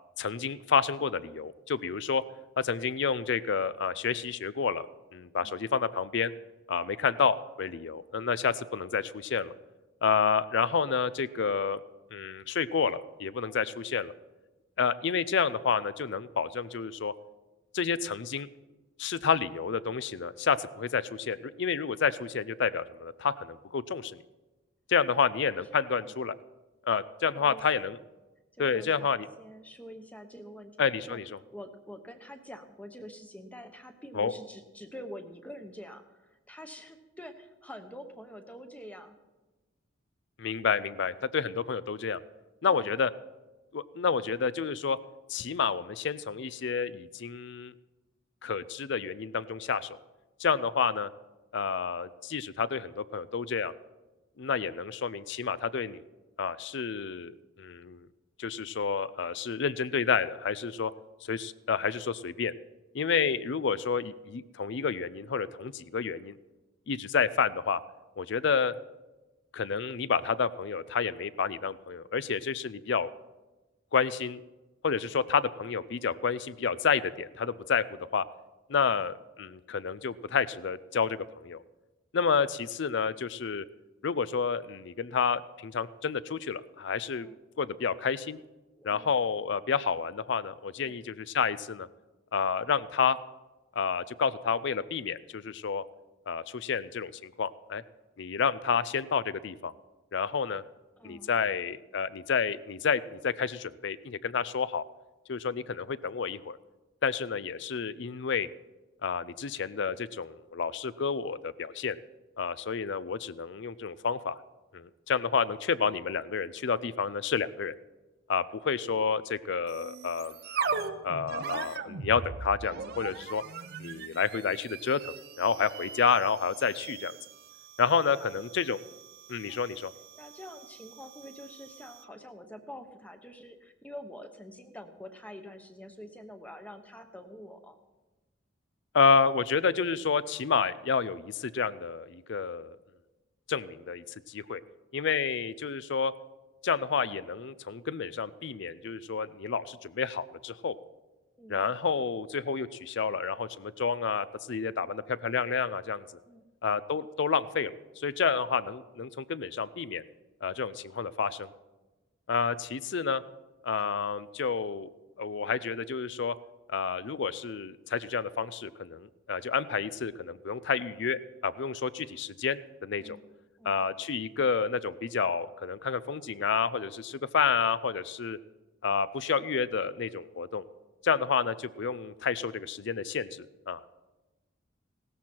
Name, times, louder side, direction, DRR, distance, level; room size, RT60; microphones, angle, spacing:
voice 1, 0.2-2.2 2.6-4.9 5.1-6.3 6.7-9.5 10.0-11.8 12.1-14.1 14.8-17.1 17.7-18.5 19.0-24.2 24.9-26.3 26.8-28.0 28.6-29.3 30.8-31.2 34.1-34.3 40.4-42.2 42.6-43.1 43.7-45.0 45.3-47.7 48.4-50.0 50.4-51.1 51.5-53.7 54.4-56.0 56.4-58.1 58.4-60.9 61.3-62.5 62.9-66.4 66.9-67.8 68.2-68.8 69.5-73.1 73.9-74.4 74.8-77.8 78.1-78.2 78.7-81.6 82.1-83.6 84.0-87.3 87.6-88.4 88.8-91.9 92.3-93.2 93.8-95.8 96.3-97.8 98.2-99.7 100.1-100.6 101.0-104.8 105.3-106.6 107.0-108.5 109.0-112.0 112.4-114.4 114.7-117.8 118.3-120.3 121.0-123.4 123.8-127.2 127.8-128.8 129.3-129.9 138.9-142.8 143.5-144.6 144.9-146.1 146.6-150.8 151.5-156.0 156.6-160.0 160.4-161.5 162.3-163.2 163.6-164.9 165.2-166.3 166.7-173.2 173.7-178.4 178.8-180.6 181.0-183.8, left 6 dB, 65° left, 18 dB, 0.5 m, -29 dB
voice 2, 25.1-25.7 26.0-26.1 27.2-27.6 28.6-31.2 31.5-39.2 42.6-42.9 87.1-87.4 88.8-89.2 90.8-90.9 101.0-101.3 127.9-128.3 129.4-129.6 130.1-137.8 151.4-151.7 156.3-156.5 173.0-173.2 173.6-173.7, equal, 10° left, 7 dB, 1.0 m, -47 dB
sound 1, 119.7-132.2, right 5 dB, 55° right, 0.8 m, -40 dB
17.5 x 13.5 x 4.5 m, 1.1 s
head